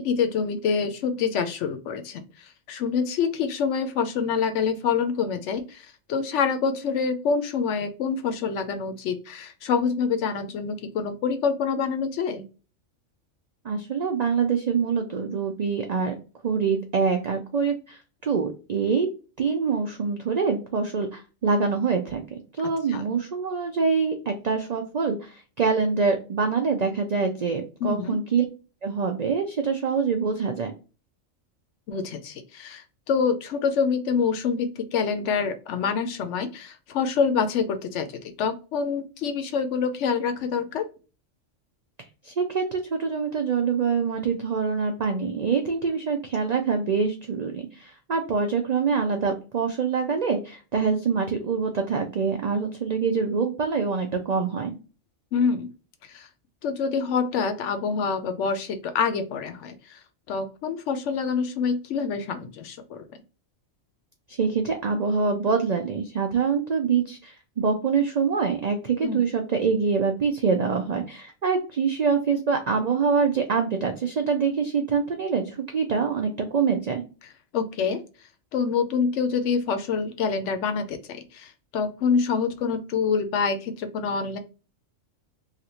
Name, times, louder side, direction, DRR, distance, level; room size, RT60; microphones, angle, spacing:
voice 1, 0.0-2.2 2.7-12.4 22.9-23.2 27.8-28.2 31.9-38.1 38.4-40.8 55.3-55.7 56.1-56.3 56.6-60.0 60.3-63.0 69.0-69.2 77.5-78.0 78.5-84.4, left 5 dB, 70° left, 8 dB, 0.9 m, -26 dB
voice 2, 13.6-16.1 16.4-19.1 19.4-22.2 22.6-28.5 28.8-30.7 42.3-54.7 64.3-77.0, right 5 dB, 80° right, 4 dB, 0.3 m, -25 dB
3.2 x 2.6 x 2.8 m, 0.33 s
omnidirectional pair, 1.3 m